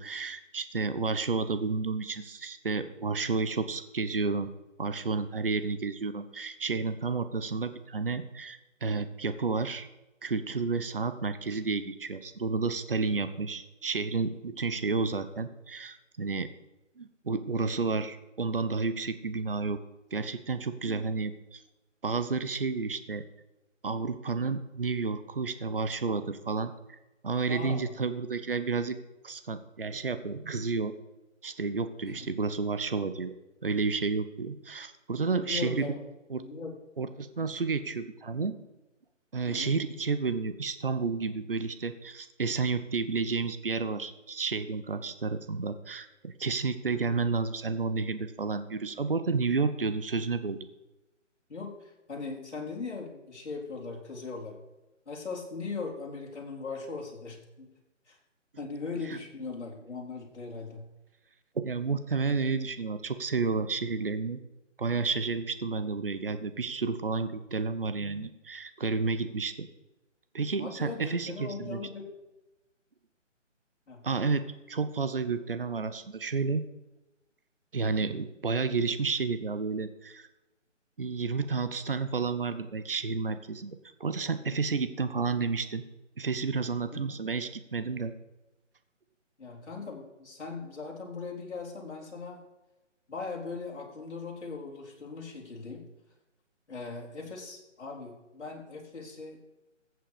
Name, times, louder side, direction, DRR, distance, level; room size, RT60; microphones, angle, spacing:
voice 1, 0.0-4.5 4.8-9.9 10.2-16.5 17.0-19.8 20.1-21.6 22.0-23.2 23.8-27.0 27.2-29.0 29.2-30.9 31.4-33.3 33.6-35.9 36.3-36.4 37.0-38.6 39.3-50.7 59.1-59.2 61.5-64.4 64.8-69.7 70.3-71.8 74.0-76.6 77.7-80.3 81.0-85.8 86.2-88.1, right 4 dB, 45° right, 11 dB, 0.9 m, -31 dB
voice 2, 27.5-27.9 32.1-32.2 35.3-36.1 36.4-36.8 39.5-39.8 51.5-54.6 55.1-57.7 58.1-58.2 58.6-60.8 70.6-72.1 73.9-74.0 86.9-87.2 89.4-92.4 93.1-95.9 96.7-99.4, left 4 dB, 65° left, -2 dB, 4.2 m, -39 dB
15.0 x 8.1 x 5.0 m, 1.0 s
hypercardioid pair, 180°, 38 cm